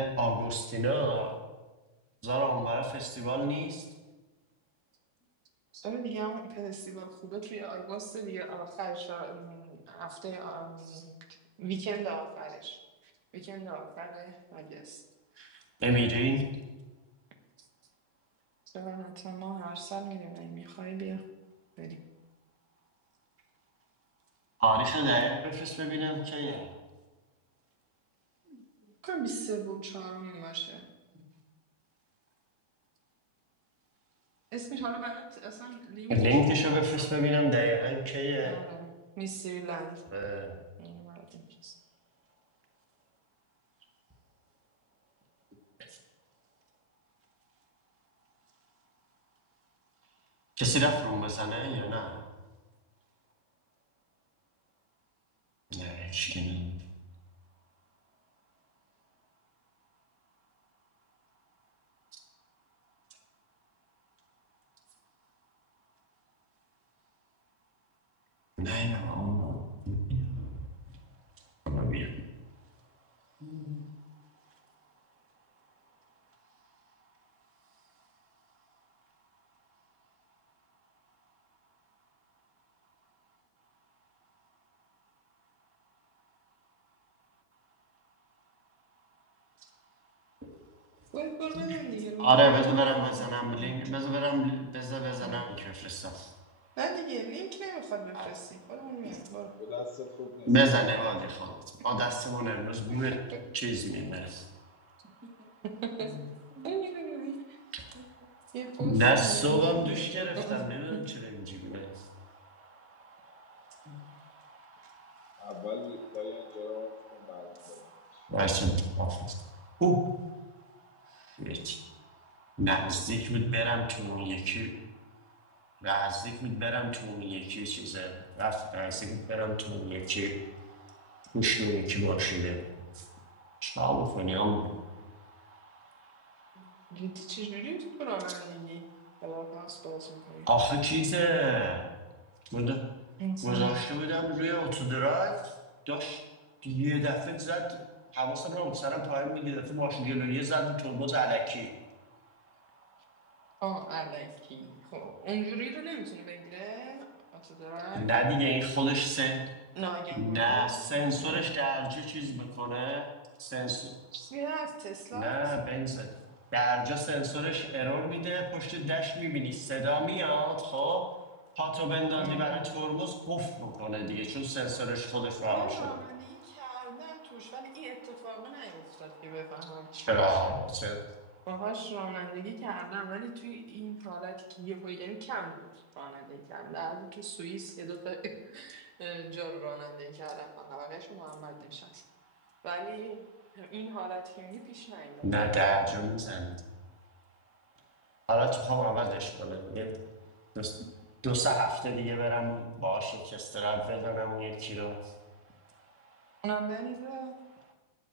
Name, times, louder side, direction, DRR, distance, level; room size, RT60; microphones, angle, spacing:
voice 1, 0.0-1.4 2.2-3.8 15.4-16.4 24.6-26.8 28.5-28.6 36.1-38.6 40.1-40.5 50.6-52.2 55.7-56.7 68.6-69.6 69.9-70.6 71.7-72.1 73.4-73.8 91.5-91.7 92.2-96.3 98.1-98.3 99.0-99.2 100.5-103.1 103.6-104.5 105.2-105.5 106.6-106.7 107.8-115.5 117.9-120.0 121.1-121.8 122.4-124.7 125.8-137.0 140.5-141.9 142.5-142.8 143.4-145.5 145.9-146.2 146.6-147.8 148.1-151.7 157.9-159.4 160.2-163.1 163.4-164.0 165.1-166.1 166.5-171.0 171.6-175.9 176.5-176.6 177.3-177.4 179.2-179.3 179.9-181.0 195.2-196.5 198.3-199.9 200.5-200.7 201.2-205.1, right 2 dB, 15° right, 1 dB, 0.5 m, -30 dB
voice 2, 5.7-15.0 18.7-21.2 21.8-22.0 29.0-30.9 34.5-37.1 38.4-40.0 40.8-41.8 91.1-93.2 93.5-94.0 95.2-95.5 96.8-99.5 102.9-103.4 105.6-106.3 106.6-107.6 108.5-111.0 136.9-138.9 139.2-140.5 143.2-143.9 153.6-158.1 159.8-161.4 164.1-165.6 172.2-172.8 175.5-180.5 181.5-192.0 192.6-193.3 193.5-195.5 206.4-207.4, right 5 dB, 90° right, 5 dB, 2.9 m, -39 dB
voice 3, 99.6-101.0 115.4-118.3, left 5 dB, 70° left, 3 dB, 1.4 m, -40 dB
11.0 x 8.3 x 8.6 m, 1.2 s
omnidirectional pair, 3.5 m